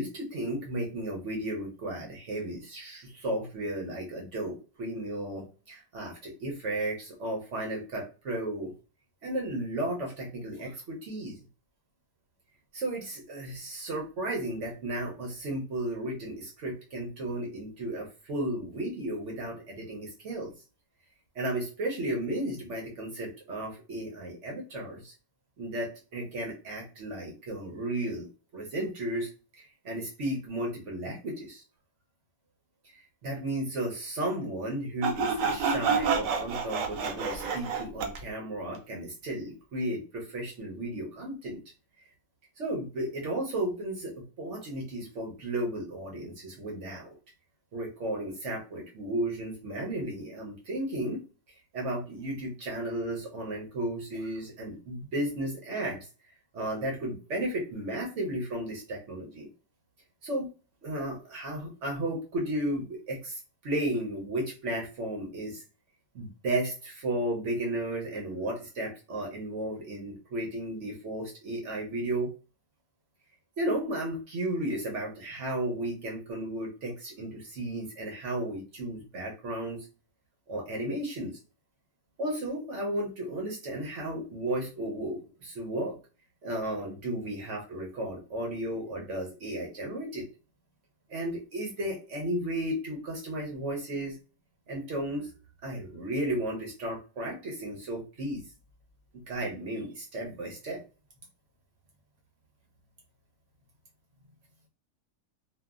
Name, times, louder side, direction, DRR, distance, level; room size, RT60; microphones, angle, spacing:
voice 1, 0.0-8.7 9.2-11.4 12.7-20.5 21.3-25.1 25.6-28.3 28.5-29.3 29.6-31.6 32.8-41.6 42.6-47.1 47.7-51.2 51.7-56.1 56.5-59.5 60.2-60.5 60.8-65.6 66.1-72.3 73.6-79.8 80.5-81.3 82.2-86.0 86.4-90.2 91.1-94.1 94.7-95.3 95.6-98.4 99.3-100.8, right 1 dB, 60° right, -1 dB, 0.9 m, -34 dB
Sawing, 35.0-38.2, right 5 dB, 90° right, 1.2 m, -29 dB
2.8 x 2.3 x 2.3 m, 0.33 s
omnidirectional pair, 1.8 m